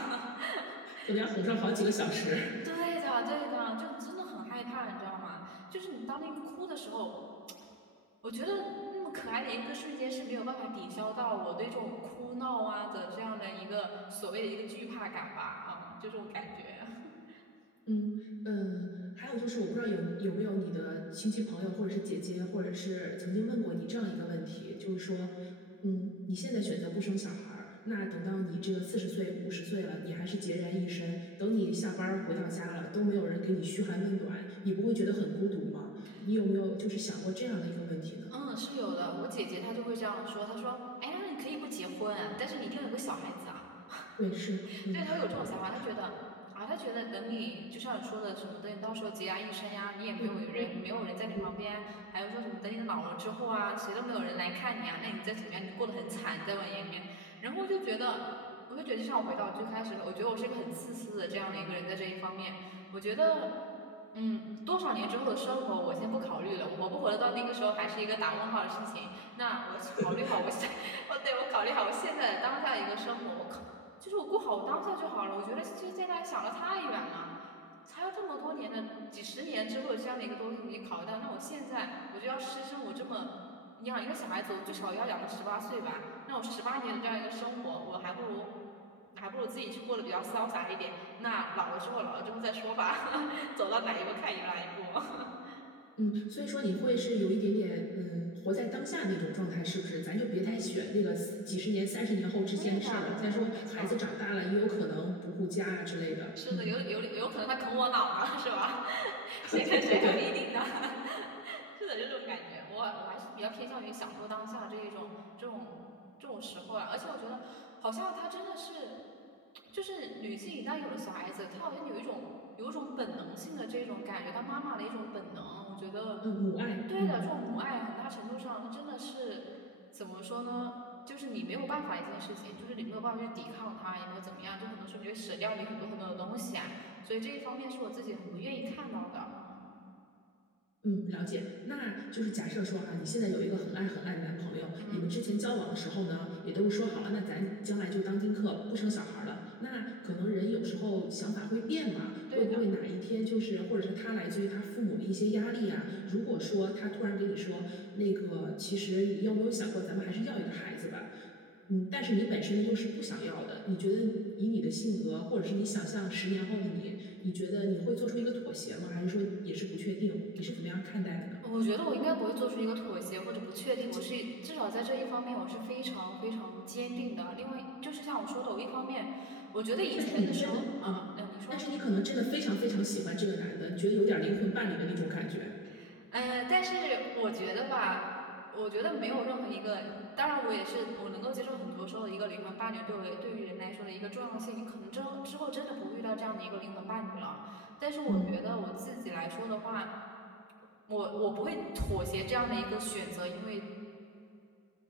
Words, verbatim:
可能要哄上好几个小时。对的对的，就真的很害怕，你知道吗？就是你当那个哭的时候，我觉得那么可爱的一个瞬间是没有办法抵消到我对这种哭闹啊的这样的一个所谓的一个惧怕感吧，啊，就这种感觉。嗯嗯，还有就是我不知道有有没有你的亲戚朋友或者是姐姐或者是曾经问过你这样一个问题，就是说，嗯，你现在选择不生小孩，那等到你这个四十岁五十岁了，你还是孑然一身，等你下班回到家了都没有人给你嘘寒问暖，你不会觉得很孤独吗？你有没有就是想过这样的一个问题呢？嗯，是有的。我姐姐她就会这样说，她说：“哎，那你可以不结婚，但是你一定要有个小孩子啊。”对，是。嗯、对，她有这种想法，她觉得啊，她觉得等你就像你说的什么，等你到时候孑然一身呀，你也没有人，没有人在你旁边，还有说什么等你老了之后啊，谁都没有人来看你啊，那你再怎么样，你过得很惨，在我眼里面。然后我就觉得，我就觉得像我回到最开始，我觉得我是一个很自私的这样的一个人，在这一方面，我觉得。嗯，多少年之后的生活我先不考虑了，活不活得到那个时候还是一个打问号的事情。那我考虑好我现，哦对，我考虑好我现在的当下一个生活，我靠，就是我过好我当下就好了。我觉得这现在想的太远了，还有这么多年的几十年之后这样的一个东西你考虑到，那我现在我就要牺牲我这么养一个小孩子，我最少要养到十八岁吧。那我十八年的这样一个生活，我还不如。还不如自己去过得比较潇洒一点，那老了之后老了之后再说吧，走到哪一步看一哪一步。嗯，所以说你会是有一点点嗯活在当下那种状态，是不是？咱就别太选那个几十年、三十年后之间的事了。再说孩子长大了，也有可能不顾家啊之类的。是的，有有有可能他啃我脑呢，是吧？谁啃谁不一定的。是的，就这种感觉，我我还是比较偏向于享受当下这一种这种这种时候啊，而且我觉得好像他真的是。就是女性一旦有了小孩子，她好像有一种有一种本能性的这种感觉，她妈妈的一种本能，我觉得，嗯，母爱，对的，这种母爱很大程度上，那真的是怎么说呢？就是你没有办法一件事情，就是你没有办法去抵抗它，也没有怎么样，就很多时候你会舍掉你很多很多的东西啊，所以这一方面是我自己很不愿意看到的。嗯，了解。那就是假设说啊，你现在有一个很爱很爱的男朋友，嗯、你们之前交往的时候呢，也都是说好了，那咱将来就当丁克，不生小孩了。那可能人有时候想法会变嘛，会不会哪一天就是，或者是他来自于他父母的一些压力啊？如果说他突然跟你说，那个其实你有没有想过，咱们还是要一个孩子吧？嗯，但是你本身又是不想要的，你觉得以你的性格，或者是你想象十年后的你，你觉得你会做出一个妥协吗？还是说也是不确定？你是怎么样看待的呢？我觉得我应该不会做出一个妥协或者不确定，我是至少在这一方面我是非常非常坚定的。另外就是像我说的，我一方面我觉得以前的时候啊，嗯，你说，但是你可能真的非常非常喜欢这个男的，你觉得有点灵魂伴侣的那种感觉。嗯，但是我觉得吧。我觉得没有任何一个，当然我也是我能够接受很多时候的一个灵魂伴侣对我对于人来说的一个重要性，你可能之后之后真的不会遇到这样的一个灵魂伴侣了。但是我觉得我自己来说的话，我我不会妥协这样的一个选择，因为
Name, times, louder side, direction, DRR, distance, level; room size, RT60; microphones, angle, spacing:
voice 1, 0.0-1.1 2.3-7.1 8.2-17.0 17.3-17.4 24.0-24.3 36.1-36.3 38.3-43.6 43.9-44.2 44.7-46.1 46.5-58.2 58.7-63.5 64.1-73.6 74.0-77.3 77.9-78.8 79.1-83.3 83.8-86.0 86.3-88.5 89.1-95.6 100.5-100.7 102.6-104.0 106.4-115.1 115.4-115.7 116.2-118.9 119.7-122.3 122.6-126.2 126.9-129.4 129.9-130.7 131.1-139.6 144.8-145.1 148.8-149.1 152.3-152.6 155.8-156.1 166.4-166.6 171.4-181.6 184.2-184.4 185.8-188.0 188.5-189.9 190.2-199.9 200.9-203.6, right 2 dB, 70° right, -4 dB, 3.7 m, -37 dB
voice 2, 1.1-2.7 17.9-18.1 18.4-18.9 19.2-38.3 44.2-45.2 45.7-45.8 50.2-50.6 51.3-51.4 70.0-70.4 96.0-106.7 109.4-110.2 126.2-127.2 140.8-161.3 161.7-171.4 180.0-181.0 181.5-185.5 198.1-198.3, equal, 85° left, -3 dB, 3.7 m, -34 dB
27.0 x 17.5 x 2.3 m, 2.4 s
head